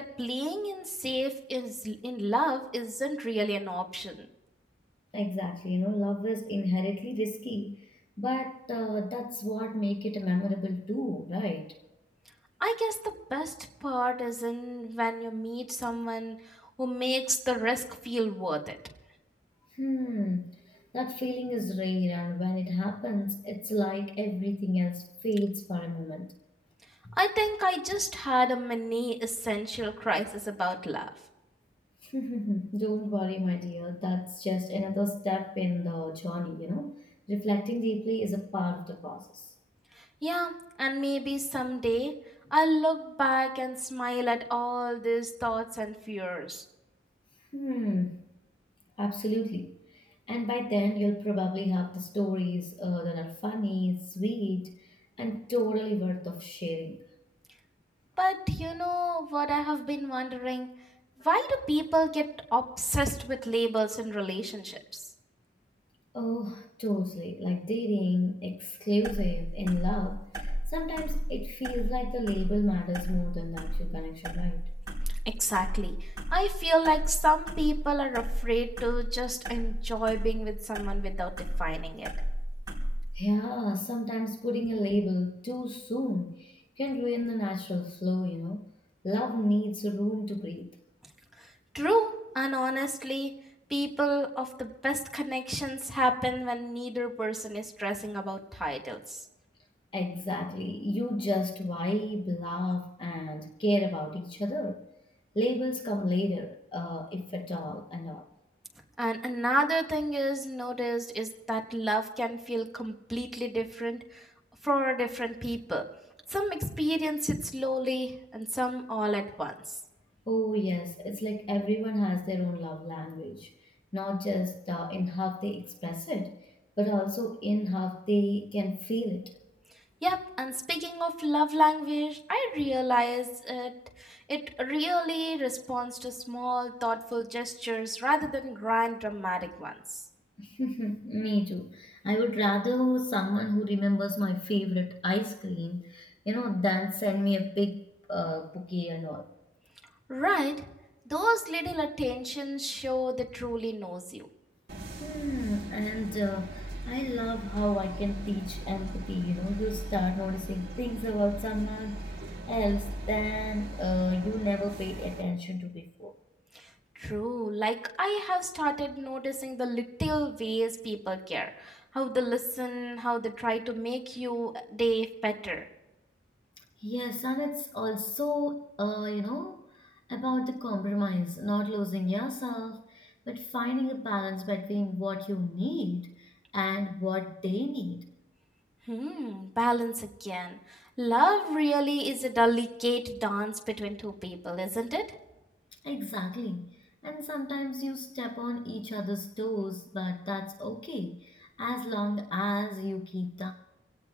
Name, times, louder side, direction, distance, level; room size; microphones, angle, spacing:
voice 1, 0.0-4.3 12.6-13.5 13.8-18.8 27.2-31.1 40.0-42.1 42.5-46.6 58.2-60.7 61.2-62.3 62.5-65.0 75.4-82.1 91.4-93.3 93.7-99.2 109.0-114.3 114.6-115.8 116.3-119.5 130.0-133.7 134.0-140.0 150.1-150.7 151.1-154.3 166.5-166.7 166.9-175.7 188.9-195.0, equal, ahead, 1.1 m, -30 dB
voice 2, 5.1-11.8 19.8-26.3 27.0-27.2 32.0-39.5 47.5-48.2 49.0-57.0 66.1-74.7 83.1-88.7 89.0-90.8 99.9-104.9 105.3-108.3 120.3-123.5 123.9-126.5 126.8-129.4 136.8-136.9 140.4-149.3 155.0-166.2 176.8-188.1 195.8-203.5, left 1 dB, 30° left, 0.7 m, -31 dB
sound 1, 69.0-83.2, equal, 20° right, 3.6 m, -32 dB
sound 2, 154.7-165.2, right 1 dB, 60° right, 1.9 m, -39 dB
25.5 x 17.0 x 2.3 m
head